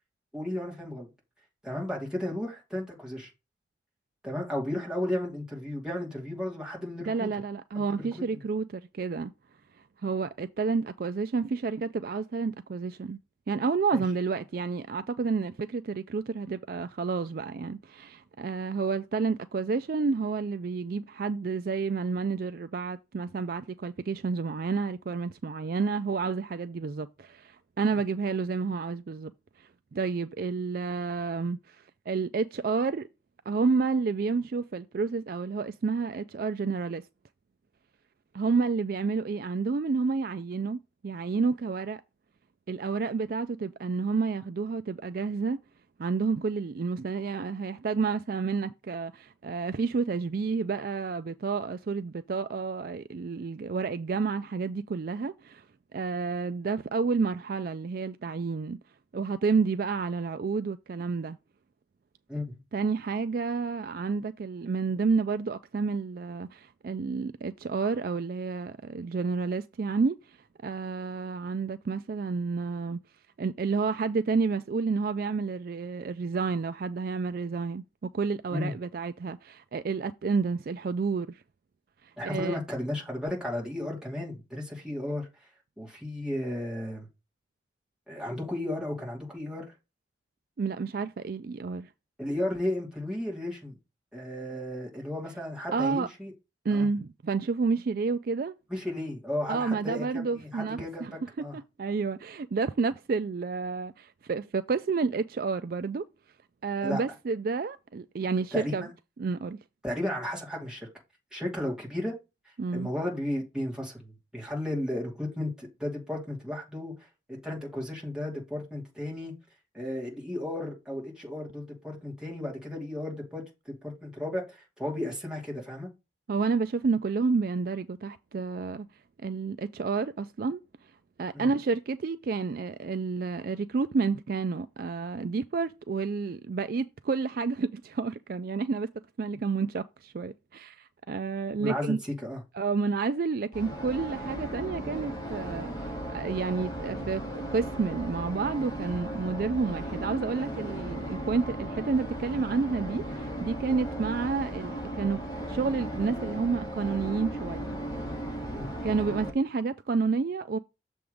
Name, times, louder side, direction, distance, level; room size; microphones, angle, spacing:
voice 1, 0.3-1.1 1.6-3.3 4.2-7.3 7.9-8.2 13.9-14.0 62.3-62.5 78.5-78.7 82.2-85.3 85.8-87.1 88.1-89.7 92.2-93.8 94.1-96.3 96.7-96.9 98.7-100.1 100.3-101.6 106.8-107.0 108.5-108.9 109.8-110.9 111.3-112.2 112.4-116.9 117.3-119.3 119.7-125.9 131.3-131.5 141.6-142.4 158.5-158.7, left 1 dB, 5° right, 2.6 m, -34 dB
voice 2, 7.1-9.3 10.0-13.2 13.5-29.3 29.6-33.1 33.5-37.0 38.3-42.0 42.7-45.6 46.0-55.6 55.9-58.8 59.1-61.4 62.7-70.4 70.6-73.0 73.4-81.4 82.2-82.6 90.6-91.9 95.7-96.1 96.6-98.5 99.5-101.2 101.5-106.0 106.6-108.9 109.2-109.6 112.6-112.9 126.3-128.9 129.2-130.6 131.2-138.9 139.2-142.0 142.5-147.2 147.5-155.2 155.5-157.8 158.8-160.6, right 4 dB, 50° right, 0.3 m, -30 dB
sound 1, 143.5-159.3, equal, 20° left, 1.9 m, -36 dB
6.9 x 3.5 x 6.3 m
head